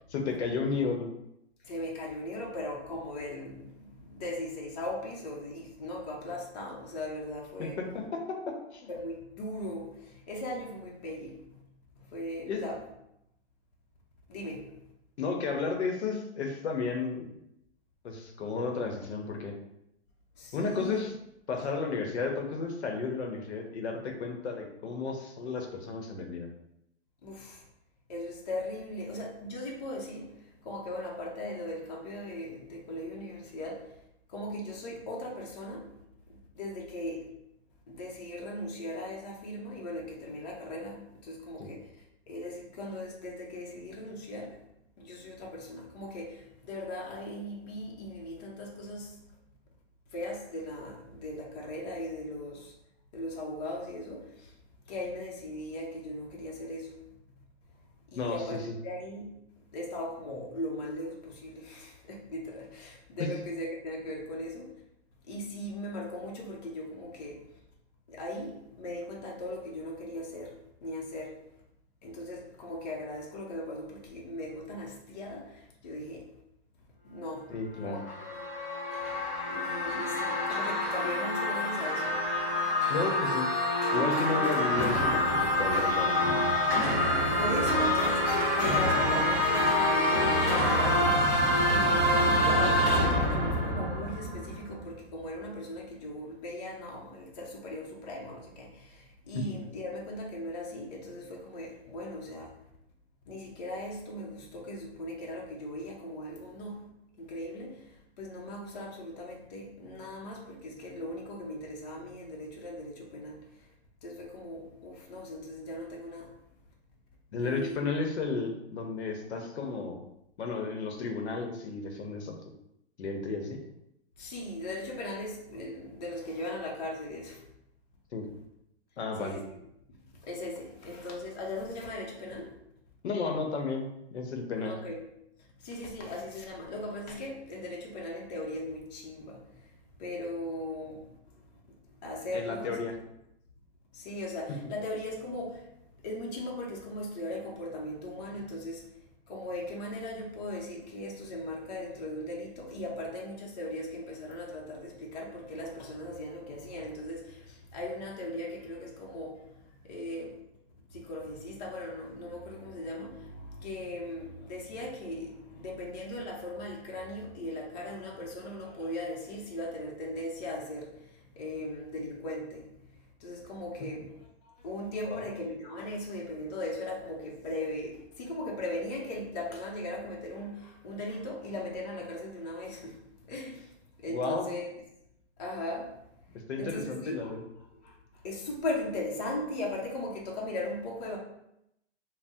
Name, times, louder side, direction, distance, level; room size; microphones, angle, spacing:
voice 1, 0.1-1.1 7.6-8.9 12.5-12.6 15.2-17.3 18.0-19.6 20.5-21.1 21.5-26.5 41.6-41.7 58.2-58.6 77.5-78.0 82.9-83.5 83.9-86.3 99.3-99.4 117.3-120.0 120.4-122.4 123.0-123.6 128.1-128.2 129.0-129.4 133.0-134.8 142.3-142.9 175.1-175.2 184.1-184.5 186.3-187.4, left 4 dB, 75° left, 0.7 m, -33 dB
voice 2, 1.6-7.8 8.9-11.6 12.0-12.8 14.3-14.7 20.4-21.0 27.2-27.6 28.1-30.4 30.6-33.9 34.3-35.9 36.3-37.3 37.9-41.9 42.3-44.6 45.0-49.2 50.1-52.7 53.1-54.5 54.9-56.9 58.1-59.4 59.7-64.7 65.3-67.4 68.1-71.4 72.0-76.3 77.0-77.5 77.7-78.4 79.5-82.2 87.3-91.2 91.7-102.5 103.3-106.9 107.2-107.9 108.2-113.4 114.0-116.3 117.3-118.2 124.2-127.4 129.2-129.6 130.2-132.5 134.6-135.0 135.6-139.4 140.0-141.1 142.0-142.8 143.9-145.7 146.0-148.9 149.3-159.4 159.8-160.4 160.9-170.9 171.3-172.7 173.2-174.3 174.6-183.0 183.3-183.7 184.0-184.7 185.4-186.0 186.6-187.4 187.7-187.9 188.2-191.2, left 1 dB, 40° left, 0.6 m, -38 dB
sound 1, 77.8-94.8, left 1 dB, 10° left, 0.9 m, -26 dB
2.6 x 2.0 x 3.5 m
hypercardioid pair, 155°, 33 cm